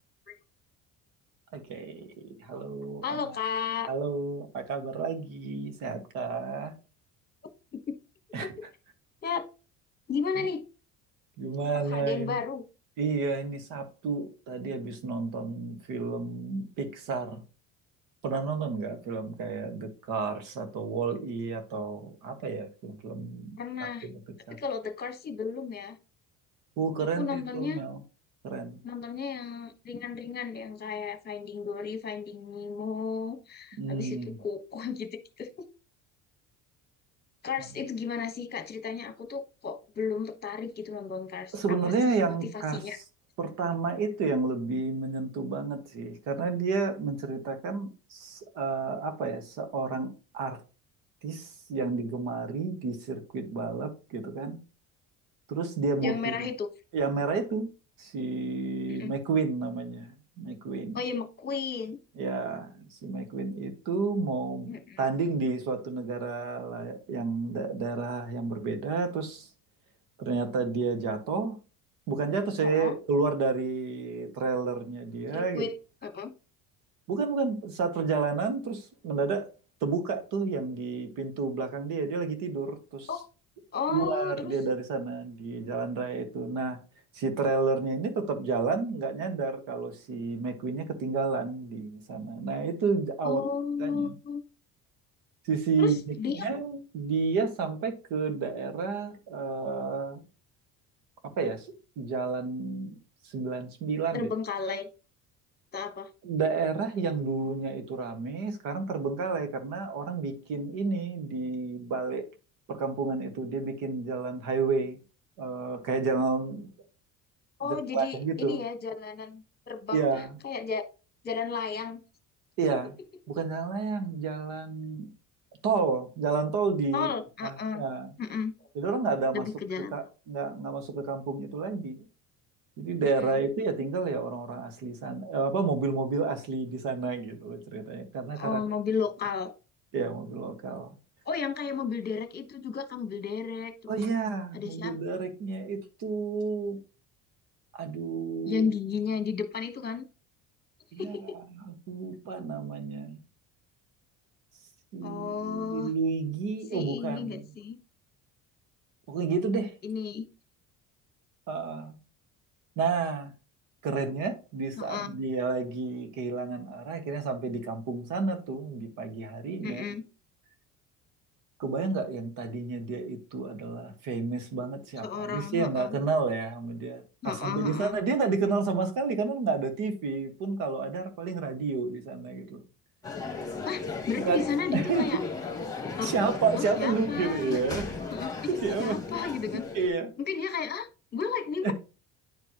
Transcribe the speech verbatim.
Oke, halo, Halo Kak, halo, apa kabar lagi? Sehat kah? ya gimana nih? Kok Gimana? ada yang baru? Iya, ini Sabtu tadi habis nonton film Pixar. Pernah nonton nggak film kayak The Cars atau Wall-E atau apa ya film-film Pernah, kartun tapi Pixar? kalau The Cars sih belum ya. Oh, Aku keren sih itu nontonnya, Mel, keren. nontonnya yang ringan-ringan, yang kayak Finding Dory, Finding Nemo, habis itu Hmm, Coco gitu-gitu. Cars itu gimana sih Kak ceritanya? Aku tuh kok belum tertarik gitu nonton Cars. Apa Sebenarnya sih yang Cars motivasinya? pertama itu yang lebih menyentuh banget sih, karena dia menceritakan s- eh, apa ya seorang artis yang digemari di sirkuit balap gitu kan. Terus dia mau Yang merah pindah, itu. yang merah itu si Mm-mm. McQueen namanya, McQueen. Oh iya, McQueen. Ya, si McQueen itu mau Mm-mm. tanding di suatu negara la- yang da- daerah yang berbeda, terus ternyata dia jatuh, bukan jatuh, saya Oh, keluar dari trailernya dia gitu. sirkuit. Uh-uh. Bukan, bukan, saat perjalanan terus mendadak terbuka tuh yang di pintu belakang dia, dia lagi tidur, terus Oh, oh, keluar dia terus? dari sana di jalan raya itu. Nah, si trailernya ini tetap jalan, nggak nyadar kalau si McQueen-nya ketinggalan di sana. Nah, itu awal ceritanya. Oh, Sisi terus dia. uniknya dia sampai ke daerah eh, apa ya jalan sembilan puluh sembilan deh, Terbengkalai tak apa. daerah yang dulunya itu rame sekarang terbengkalai karena orang bikin ini di balik perkampungan itu dia bikin jalan highway, eh, kayak jalan Oh, jalan jadi layang gitu. ini ya jalanan terbang, ah Iya, kayak ja- jalan layang. iya, bukan jalan layang, jalan tol, jalan tol di Tol. ya. Heeh. Heeh. Jadi orang nggak ada Lebih masuk ke ke jalan. ka- nggak nggak masuk ke kampung itu lagi. Jadi daerah Heeh. itu ya tinggal ya orang-orang asli sana, eh, apa mobil-mobil asli di sana gitu loh ceritanya. Karena Oh, karakter mobil lokal. ya mobil lokal. Oh, yang kayak mobil derek itu juga kan, mobil derek. Oh Terus iya, ada mobil siapa? dereknya itu, Yang aduh, giginya di depan itu kan? ya aku lupa namanya. Si Oh, Luigi, si oh ini bukan, gak sih? pokoknya gitu deh. Ini. Eh, nah, kerennya di saat Heeh. dia lagi kehilangan arah, akhirnya sampai di kampung sana tuh di pagi harinya. Heeh. Kebayang nggak yang tadinya dia itu adalah famous banget, siapa aja Seorang, sih yang nggak heeh. kenal ya sama dia. Pas Heeh, sampai di sana heeh. dia nggak dikenal sama sekali karena nggak ada T V pun, kalau ada paling radio di sana gitu. Hah, berarti di sana dia tuh kayak, "Loh, Siapa gue siapa lu siapa? gitu ya. Ini Siapa? siapa?" gitu kan. Iya. Mungkin dia kayak, ah, gue like nih,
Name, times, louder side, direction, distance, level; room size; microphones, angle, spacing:
voice 1, 1.5-3.4 3.9-6.7 8.3-8.5 11.4-12.4 13.0-17.4 18.2-23.6 24.0-24.2 24.5-24.6 26.8-28.0 28.4-28.8 33.8-34.4 41.5-43.0 43.4-50.6 51.2-54.6 55.5-56.5 56.9-57.7 58.0-61.0 62.2-69.5 70.2-71.6 72.1-75.6 77.1-79.5 79.8-83.1 83.9-86.8 87.1-93.4 93.8-94.1 95.4-100.2 101.2-101.7 102.0-103.0 103.2-104.3 106.2-112.3 112.7-115.0 115.4-116.7 117.6-118.6 119.9-120.3 122.6-122.9 123.3-125.1 125.6-127.1 127.4-128.1 128.8-129.5 129.9-132.0 132.8-138.6 139.9-140.9 143.9-146.8 147.7-148.7 150.9-151.2 151.5-153.2 154.9-157.4 159.1-159.7 161.5-162.0 162.8-163.3 163.8-169.9 171.6-182.6 184.2-185.1 186.0-187.8 188.5-189.0 189.8-190.1 191.6-191.7, right 4 dB, 75° right, 1.8 m, -31 dB
voice 2, 3.0-3.9 7.4-7.5 8.4-8.5 9.2-9.5 10.1-10.6 11.9-12.6 23.6-24.1 24.6-26.0 27.2-27.8 28.8-35.5 37.4-41.8 42.2-42.4 42.7-43.0 56.0-56.7 58.9-59.1 60.9-62.0 64.7-65.0 72.6-72.9 75.3-75.7 76.0-76.3 83.1-83.3 83.7-84.5 93.2-94.4 95.8-96.5 104.1-104.9 105.7-106.1 117.6-120.8 121.2-122.0 126.9-127.8 128.2-128.5 129.3-130.0 133.0-133.3 138.4-139.5 141.2-144.0 144.5-144.9 148.5-150.0 151.0-151.4 155.0-155.9 156.7-157.8 159.8-160.3 164.8-165.1 169.6-170.0 175.0-176.0 177.2-178.0 183.7-185.2 186.0-186.1 186.5-187.6 188.1-188.3 188.8-189.6 190.2-191.7, left 6 dB, 30° left, 1.2 m, -33 dB
sound 1, 183.0-189.9, left 4 dB, 10° left, 1.7 m, -36 dB
10.0 x 4.7 x 3.0 m
cardioid pair, 110°, 33 cm